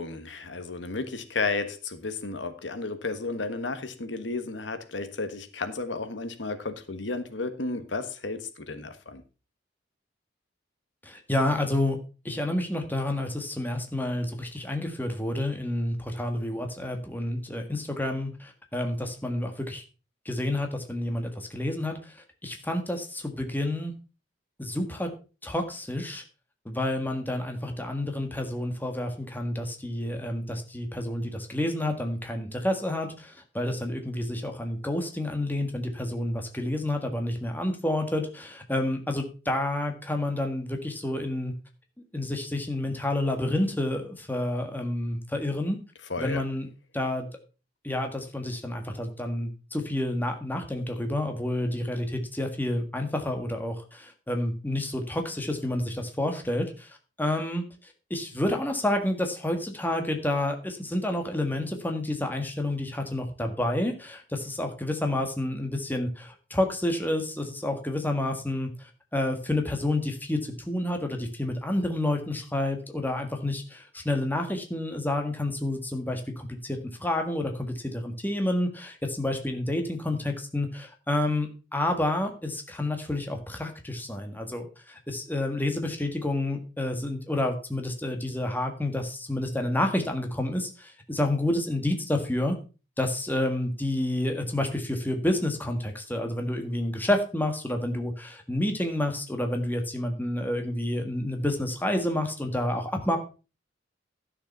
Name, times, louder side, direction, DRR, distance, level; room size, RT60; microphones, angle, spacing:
voice 1, 0.0-9.2 46.1-46.4, left 3 dB, 75° left, 10 dB, 1.4 m, -33 dB
voice 2, 11.0-12.0 12.2-19.8 20.2-22.0 22.4-23.9 24.6-25.1 25.4-26.2 26.6-41.5 42.1-45.8 46.2-46.7 46.9-47.3 47.8-56.9 57.2-57.6 58.1-68.7 69.1-92.6 93.0-103.2, left 1 dB, 10° left, 4 dB, 1.6 m, -29 dB
12.0 x 6.8 x 5.4 m, 0.33 s
head